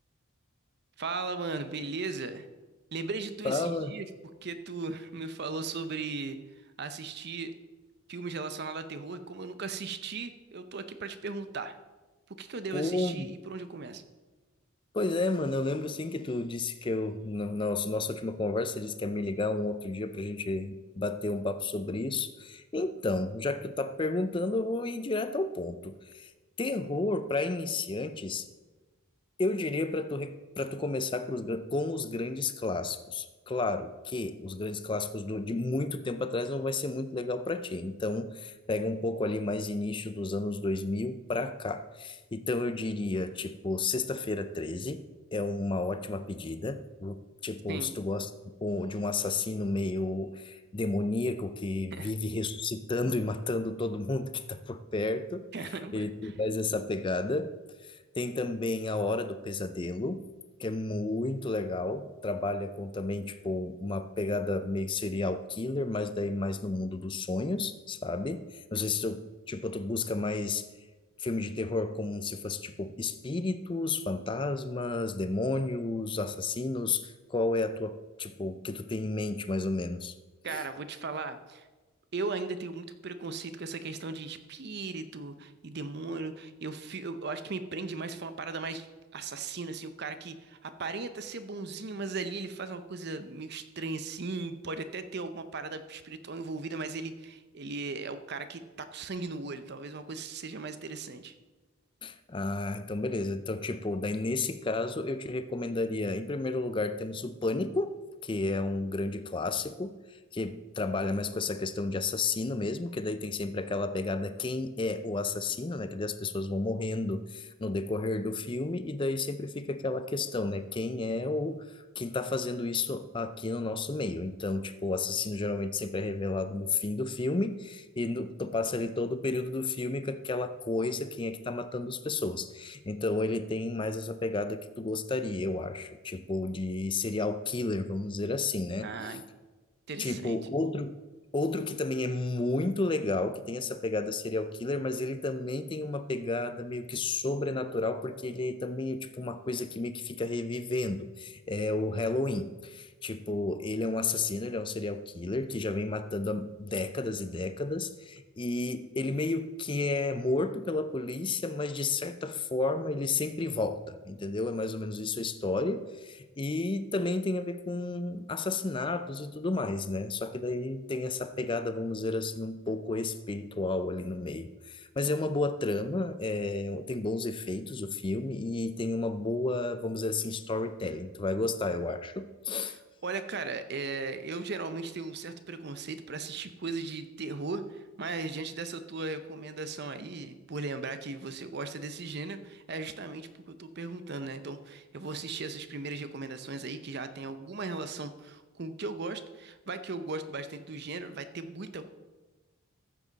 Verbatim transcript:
Fala, mano, beleza? Lembrei de tu esses Fala. dias porque tu me falou sobre assistir filmes relacionados a terror e como eu nunca assisti, eu tô aqui pra te perguntar. Por que que eu devo Pô, assistir e por onde eu começo? pois é, mano, eu lembro sim que tu disse que eu, na na nossa, nossa última conversa, disse que ia me ligar um outro dia pra gente bater um papo sobre isso. Então, já que tu tá perguntando, eu vou ir direto ao ponto. Terror para iniciantes, eu diria para tu, para tu começar com os, gra- com os grandes clássicos. Claro que os grandes clássicos do, de muito tempo atrás não vai ser muito legal para ti. Então, pega um pouco ali mais início dos anos dois mil para cá. Então, eu diria, tipo, Sexta-feira treze é uma ótima pedida. Tipo, se tu Sim. gosta tipo, de um assassino meio demoníaco que vive ressuscitando e matando todo mundo que tá por perto, Caramba. ele faz essa pegada. Tem também A Hora do Pesadelo, que é muito legal. Trabalha com também, tipo, uma pegada meio serial killer, mas daí mais no mundo dos sonhos, sabe? Não sei se tu, tipo, tu busca mais filme de terror como se fosse, tipo, espíritos, fantasmas, demônios, assassinos. Qual é a tua, tipo, que tu tem em mente, mais ou menos? Cara, vou te falar, eu ainda tenho muito preconceito com essa questão de espírito e demônio. Eu, fi- eu acho que me prende mais se for uma parada mais assassina, assim, o cara que aparenta ser bonzinho, mas ali ele faz uma coisa meio estranha, assim, pode até ter alguma parada espiritual envolvida, mas ele, ele é o cara que tá com sangue no olho. Talvez uma coisa seja mais interessante. Ah, então beleza. Então, tipo, daí nesse caso eu te recomendaria, em primeiro lugar, temos o Pânico, que é um grande clássico, que trabalha mais com essa questão de assassino mesmo, que daí tem sempre aquela pegada quem é o assassino, né? Que daí as pessoas vão morrendo no decorrer do filme, e daí sempre fica aquela questão, né? Quem é o quem tá fazendo isso aqui no nosso meio. Então, tipo, o assassino geralmente sempre é revelado no fim do filme, e no- tu passa ali todo o período do filme com aquela coisa, quem é que tá matando as pessoas. Então ele tem mais essa pegada que tu gostaria, eu acho. Tipo, de serial killer, vamos dizer assim, né? Ah, Tipo, interessante. outro, outro que também é muito legal, que tem essa pegada serial killer, mas ele também tem uma pegada meio que sobrenatural, porque ele também é tipo uma coisa que meio que fica revivendo. É o Halloween. Tipo, ele é um assassino, ele é um serial killer que já vem matando há décadas e décadas, e ele meio que é morto pela polícia, mas de certa forma ele sempre volta, entendeu? É mais ou menos isso a história. E também tem a ver com assassinatos e tudo mais, né? Só que daí tem essa pegada, vamos dizer assim, um pouco espiritual ali no meio. Mas é uma boa trama, é, tem bons efeitos o filme e tem uma boa, vamos dizer assim, storytelling. Tu vai gostar, eu acho. Olha, cara, é, eu geralmente tenho um certo preconceito para assistir coisas de terror, mas diante dessa tua recomendação aí, por lembrar que você gosta desse gênero, é justamente porque eu estou perguntando, né? Então, eu vou assistir essas primeiras recomendações aí, que já tem alguma relação com o que eu gosto. Vai que eu gosto bastante do gênero, vai ter muita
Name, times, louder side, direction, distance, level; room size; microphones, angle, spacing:
voice 1, 1.0-2.5 2.9-4.1 4.4-6.4 6.8-7.5 8.1-11.8 12.4-14.0 47.7-47.9 51.9-52.1 55.5-56.3 68.8-68.9 80.4-81.7 82.1-88.9 89.1-101.3 138.8-139.2 139.9-140.4 182.6-201.9, right 3 dB, 50° right, 0.6 m, -37 dB
voice 2, 3.4-4.0 12.7-13.3 14.9-26.3 26.6-28.5 29.4-45.0 45.3-48.3 48.6-55.5 55.9-57.6 57.8-60.3 60.6-70.6 71.2-80.1 80.5-80.6 102.0-108.0 108.2-110.0 110.3-139.2 140.0-140.9 141.3-182.8, left 2 dB, 25° left, 0.4 m, -32 dB
14.5 x 7.4 x 4.0 m
head